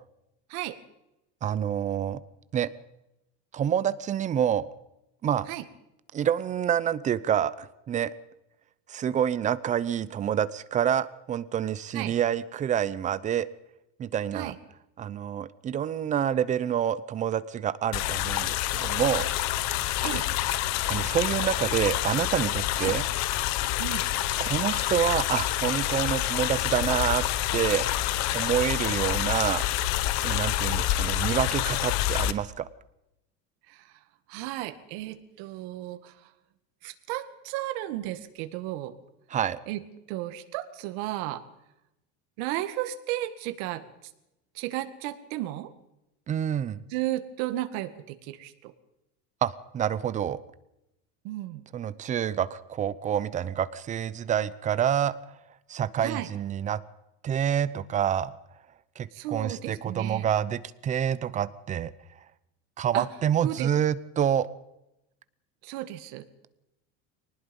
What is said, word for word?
はい。あの、ね、友達にも、まあ、はい。いろんな、なんていうか、ね、すごい仲いい友達から、本当に知はい。り合いくらいまで、みたいな、はい。あの、いろんなレベルの友達があると思うんですけども、ええ。あの、そういう中で、あなたにとって、うん。この人は、あ、本当の友達だなーって思えるような、なんていうんですかね、見分け方ってありますか？はい。えっと、ふたつあるんですけど、はい。えっと、ひとつは、ライフステージがち違っちゃっても、うーん。ずっと仲良くできる人。あ、なるほど。うん。その中学、高校みたいな学生時代から社会はい。人になってとか、結婚そうでして子供すね。ができてとかって変わってあ、もずそうです。ーっとそうです。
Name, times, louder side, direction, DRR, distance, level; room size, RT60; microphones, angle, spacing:
voice 1, 1.4-2.2 2.5-2.7 3.5-4.7 5.2-5.5 6.1-8.1 8.9-13.5 14.0-14.5 15.0-19.3 20.9-23.0 24.4-27.3 27.5-27.9 28.3-29.6 30.2-32.7 39.3-39.6 46.3-46.8 49.4-50.4 51.7-55.2 55.7-56.8 57.2-58.3 59.0-61.9 62.8-64.5, right 9 dB, 20° right, 16 dB, 0.7 m, -27 dB
sound 1, 17.9-32.3, left 14 dB, 55° left, 1.1 m, -27 dB
voice 2, 34.3-36.1 36.8-38.9 39.7-39.8 40.1-41.4 42.4-43.8 44.6-45.7 46.9-48.7 51.2-51.6 56.0-56.3 59.1-60.3 62.9-63.1 63.4-63.7 65.6-66.2, right 15 dB, 70° right, 10 dB, 2.0 m, -34 dB
25.0 x 19.5 x 5.4 m, 0.89 s
cardioid pair, 170°, 33 cm